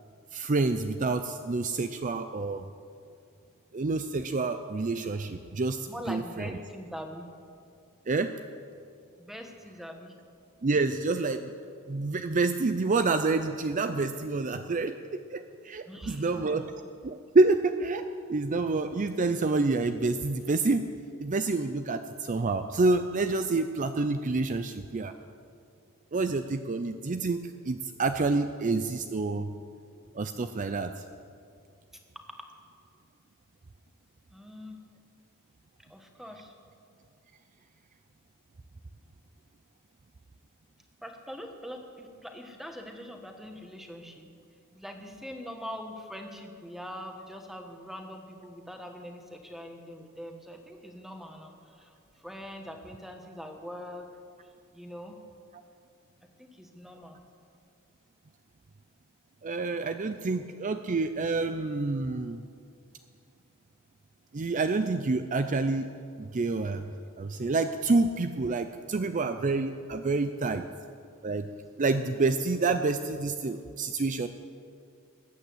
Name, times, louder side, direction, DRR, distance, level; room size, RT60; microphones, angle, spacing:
voice 1, 0.3-2.7 3.7-6.5 8.1-8.4 10.6-11.5 11.9-16.7 17.0-18.0 18.3-20.9 21.2-25.1 26.1-29.5 30.1-30.9 59.4-62.4 64.3-65.9 66.2-66.9 67.2-70.6 71.2-71.5 71.8-74.3, right 3 dB, 35° right, 9 dB, 0.5 m, -28 dB
voice 2, 5.9-7.3 9.2-10.1 15.9-16.5 32.1-32.5 34.3-34.8 35.8-36.5 41.0-44.3 44.7-52.0 52.2-54.1 54.7-55.2 56.4-57.2, equal, ahead, 3 dB, 1.4 m, -43 dB
20.5 x 9.0 x 7.9 m, 2.4 s
head